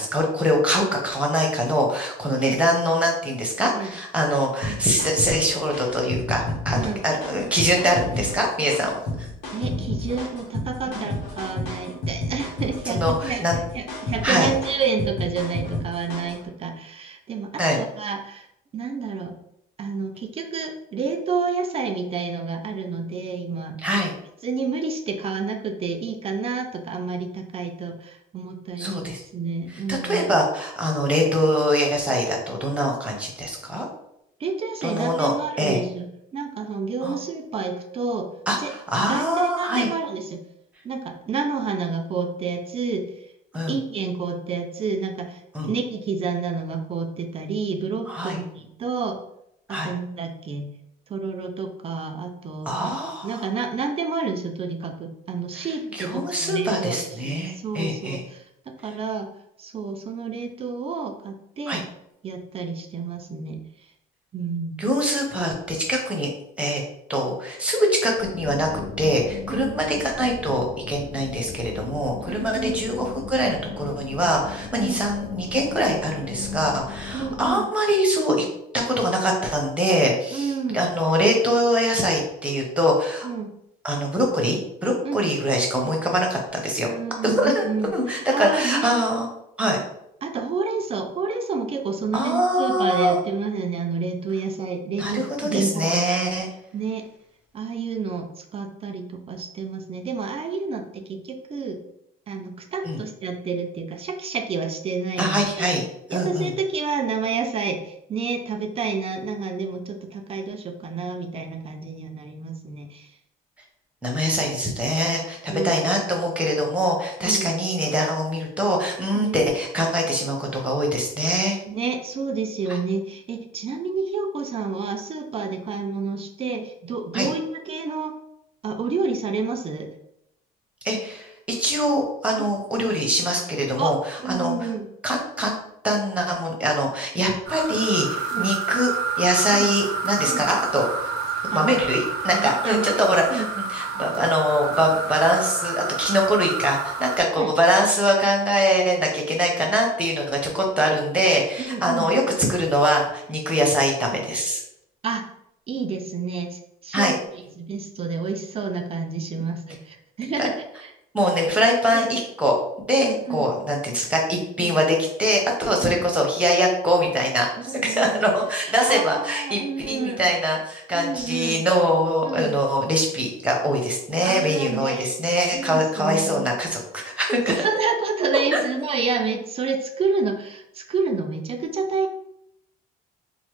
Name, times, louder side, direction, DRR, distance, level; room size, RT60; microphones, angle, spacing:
voice 1, 0.0-9.3 10.9-11.1 12.8-13.6 14.2-14.5 17.6-17.8 23.8-24.1 28.8-29.2 29.7-33.8 34.8-35.3 35.6-35.8 37.0-37.1 38.5-39.9 43.5-43.7 45.5-45.7 48.1-48.4 49.7-49.9 52.7-53.5 55.9-58.2 61.7-61.8 64.8-66.3 66.6-66.8 67.1-68.7 69.0-78.5 78.7-83.3 83.8-86.9 87.2-87.7 87.9-89.3 89.6-89.8 92.1-93.1 95.0-96.5 102.8-103.0 105.2-105.8 106.1-106.5 114.0-121.6 127.1-127.3 130.8-134.5 135.0-135.6 135.8-138.9 139.2-140.9 141.5-152.2 152.5-154.6 156.9-157.1 160.4-160.5 161.1-162.5 162.9-177.6 178.5-178.6, equal, 5° right, 0 dB, 0.8 m, -23 dB
voice 2, 3.6-3.9 6.7-7.0 9.5-13.5 13.7-18.5 18.7-19.3 19.8-23.8 24.4-29.0 29.3-30.2 34.4-40.4 40.8-43.1 43.7-49.2 49.7-50.7 51.1-52.9 53.2-58.4 58.8-59.3 59.6-61.8 62.2-63.6 64.3-64.8 69.5-69.8 72.3-72.8 74.8-75.1 77.1-77.7 80.3-80.8 83.2-83.5 85.0-85.3 85.7-85.9 86.8-88.9 90.2-96.2 96.7-97.1 97.5-101.8 102.3-105.8 106.1-113.1 115.5-115.9 117.2-117.5 119.1-119.4 121.7-128.2 128.6-129.9 133.8-134.9 138.3-138.5 139.5-139.7 140.2-140.5 141.5-141.8 142.3-143.5 147.3-147.5 151.6-152.1 155.0-155.2 155.7-160.5 160.8-160.9 161.9-162.1 163.0-163.5 164.6-164.8 165.7-166.0 167.6-168.2 168.6-170.2 170.9-171.7 172.2-172.6 174.2-175.1 175.5-176.5 177.5-182.1, right 5 dB, 35° right, 5 dB, 0.4 m, -29 dB
sound 1, 4.6-16.4, left 1 dB, 85° left, 0.9 m, -30 dB
sound 2, 68.2-77.5, left 5 dB, 55° left, 0.6 m, -36 dB
sound 3, 137.5-147.2, right 5 dB, 85° right, 0.6 m, -28 dB
3.0 x 2.0 x 3.0 m, 0.77 s
cardioid pair, 110°, 17 cm